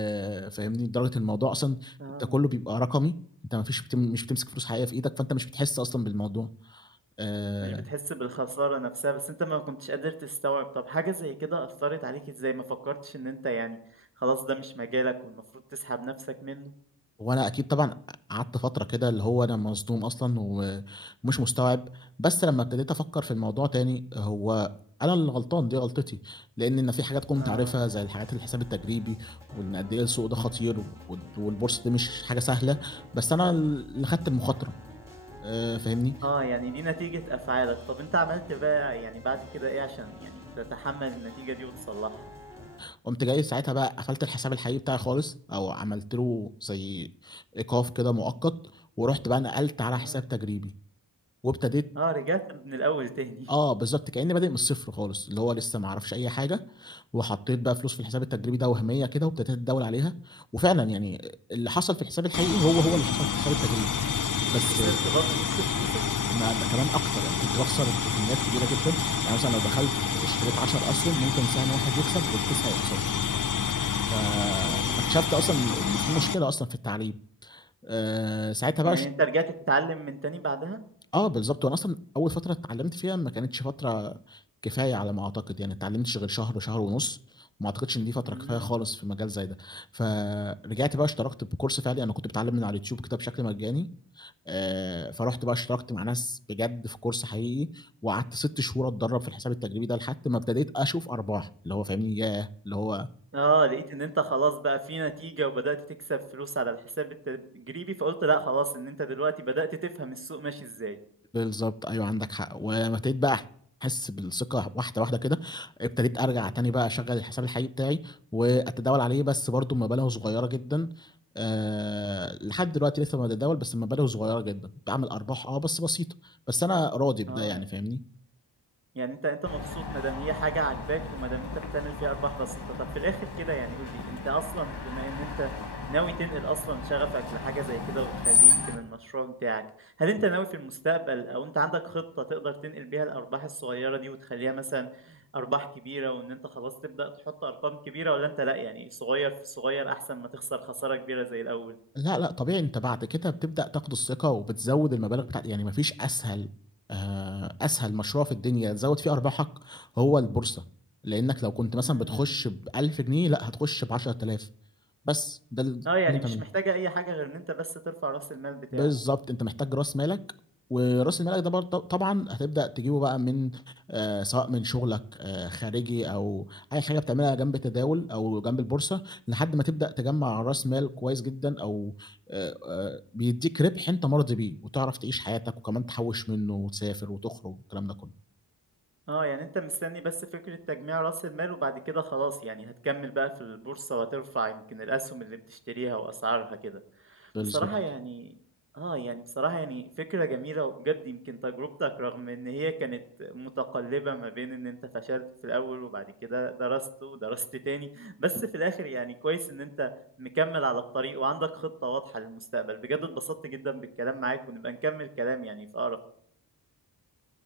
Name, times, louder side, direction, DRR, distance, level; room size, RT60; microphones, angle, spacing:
voice 1, 0.0-3.1 3.5-6.9 7.2-7.9 17.2-17.9 18.3-24.7 25.0-34.7 35.4-36.1 42.8-50.7 51.4-51.9 53.5-63.9 64.5-65.0 66.3-73.0 74.1-79.1 81.1-93.9 94.2-103.1 111.3-113.4 113.8-121.1 121.4-128.0 152.0-156.5 156.9-160.6 161.0-164.5 165.1-166.4 168.7-170.2 170.7-173.6 173.9-188.1 197.3-197.6, left 1 dB, 10° left, 17 dB, 0.3 m, -28 dB
voice 2, 2.0-2.3 7.6-13.8 14.2-15.4 15.8-16.1 16.4-16.7 27.4-27.8 36.2-42.2 49.9-50.3 52.0-53.5 64.7-66.0 70.1-70.6 74.6-75.2 78.8-80.8 88.3-88.7 103.3-105.8 106.1-111.0 127.3-127.6 128.9-132.5 132.9-135.5 135.9-151.8 161.8-162.3 165.9-168.9 189.1-196.8 197.2-198.3 198.7-209.9 210.2-216.0, right 3 dB, 30° right, 11 dB, 1.0 m, -31 dB
Dark Jazz Pattern, 27.1-42.8, left 1 dB, 5° right, 2.6 m, -47 dB
sound 1, 62.3-76.3, left 7 dB, 45° left, 0.6 m, -28 dB
Screech, 129.5-138.8, left 5 dB, 65° left, 1.4 m, -30 dB
7.1 x 6.9 x 7.6 m, 0.62 s
wide cardioid pair, 60°, 43 cm